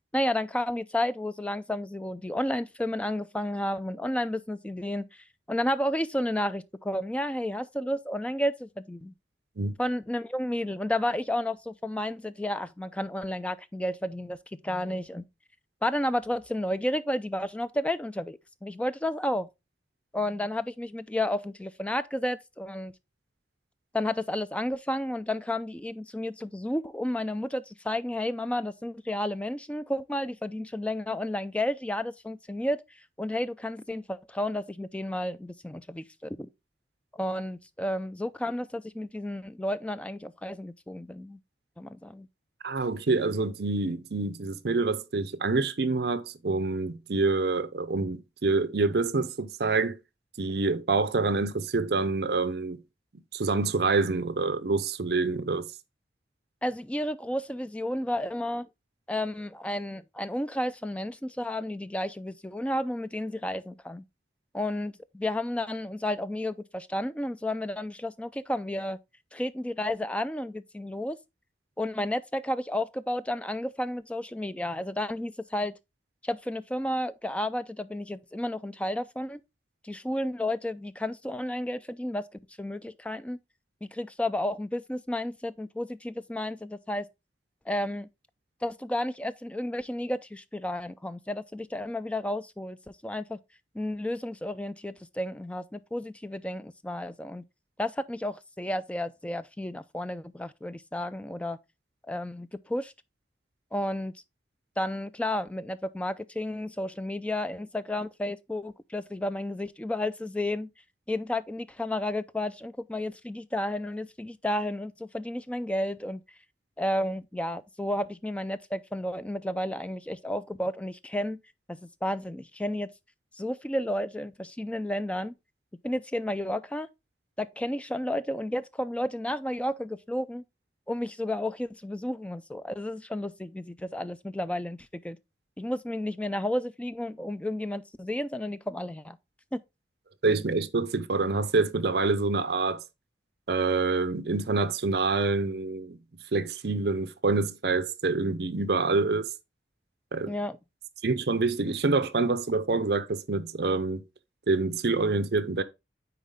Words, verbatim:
naja, dann kam die Zeit, wo so langsam so die Online-Firmen angefangen haben und Online-Business-Ideen. Und dann habe auch ich so eine Nachricht bekommen. Ja, hey, hast du Lust, Online-Geld zu verdienen? Mhm. Von einem jungen Mädel. Und da war ich auch noch so vom Mindset her, ach, man kann online gar kein Geld verdienen, das geht gar nicht. Und war dann aber trotzdem neugierig, weil die war schon auf der Welt unterwegs. Und ich wollte das auch. Und dann habe ich mich mit ihr auf ein Telefonat gesetzt und dann hat das alles angefangen und dann kam die eben zu mir zu Besuch, um meiner Mutter zu zeigen, hey Mama, das sind reale Menschen, guck mal, die verdienen schon länger online Geld, ja, das funktioniert und hey, du kannst denen vertrauen, dass ich mit denen mal ein bisschen unterwegs bin. Und ähm, so kam das, dass ich mit diesen Leuten dann eigentlich auf Reisen gezogen bin, kann man sagen. Ah, okay, also die, die, dieses Mädel, was dich angeschrieben hat, um dir, um dir ihr Business zu zeigen, die war auch daran interessiert, dann ähm, zusammen zu reisen oder loszulegen oder was? Also ihre große Vision war immer, ähm, ein, ein Umkreis von Menschen zu haben, die die gleiche Vision haben und mit denen sie reisen kann. Und wir haben dann uns halt auch mega gut verstanden und so haben wir dann beschlossen, okay, komm, wir treten die Reise an und wir ziehen los. Und mein Netzwerk habe ich aufgebaut, dann angefangen mit Social Media. Also dann hieß es halt, ich habe für eine Firma gearbeitet, da bin ich jetzt immer noch ein Teil davon. Die schulen Leute, wie kannst du Online-Geld verdienen, was gibt es für Möglichkeiten, wie kriegst du aber auch ein Business-Mindset, ein positives Mindset, das heißt, ähm, dass du gar nicht erst in irgendwelche Negativspiralen kommst, ja, dass du dich da immer wieder rausholst, dass du einfach ein lösungsorientiertes Denken hast, eine positive Denkensweise und das hat mich auch sehr, sehr, sehr viel nach vorne gebracht, würde ich sagen, oder ähm, gepusht und dann, klar, mit Network Marketing, Social Media, Instagram, Facebook, plötzlich war mein Gesicht überall zu sehen, jeden Tag in die Kamera gequatscht und guck mal, jetzt fliege ich dahin und jetzt fliege ich dahin und so verdiene ich mein Geld. Und ähm, ja, so habe ich mir mein Netzwerk von Leuten mittlerweile eigentlich echt aufgebaut und ich kenne, das ist Wahnsinn, ich kenne jetzt so viele Leute in verschiedenen Ländern. Ich bin jetzt hier in Mallorca, da kenne ich schon Leute und jetzt kommen Leute nach Mallorca geflogen, um mich sogar auch hier zu besuchen und so. Also es ist schon lustig, wie sich das alles mittlerweile entwickelt. Ich muss mir nicht mehr nach Hause fliegen, um, um irgendjemanden zu sehen, sondern die kommen alle her. Das stelle ich mir echt lustig vor. Dann hast du jetzt mittlerweile so eine Art äh, internationalen, flexiblen Freundeskreis, der irgendwie überall ist. Äh, ja. Das klingt schon wichtig. Ich finde auch spannend, was du davor gesagt hast mit ähm, dem zielorientierten Denken.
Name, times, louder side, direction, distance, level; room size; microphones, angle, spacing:
voice 1, 0.1-9.1 9.8-14.4 14.6-15.2 15.8-19.5 20.1-22.9 23.9-32.8 33.2-36.5 37.1-41.4 41.8-42.3 56.6-58.7 59.1-64.0 64.5-69.0 69.3-71.2 71.8-75.7 76.2-79.4 79.8-82.3 82.6-83.4 83.8-87.1 87.7-88.1 88.6-93.4 93.7-97.4 97.8-101.6 102.1-102.9 103.7-104.1 104.8-110.7 111.1-116.2 116.8-121.4 121.7-122.9 123.4-125.3 125.8-126.9 127.4-130.4 130.9-135.2 135.6-139.2 139.5-139.6 150.3-150.6, left 1 dB, 5° left, 0.3 m, -32 dB
voice 2, 42.6-50.0 50.4-52.8 53.3-55.7 140.2-142.8 143.5-146.0 146.3-149.3 150.1-150.3 151.0-154.0 154.5-155.6, right 3 dB, 60° right, 0.6 m, -26 dB
9.3 x 4.1 x 3.6 m
head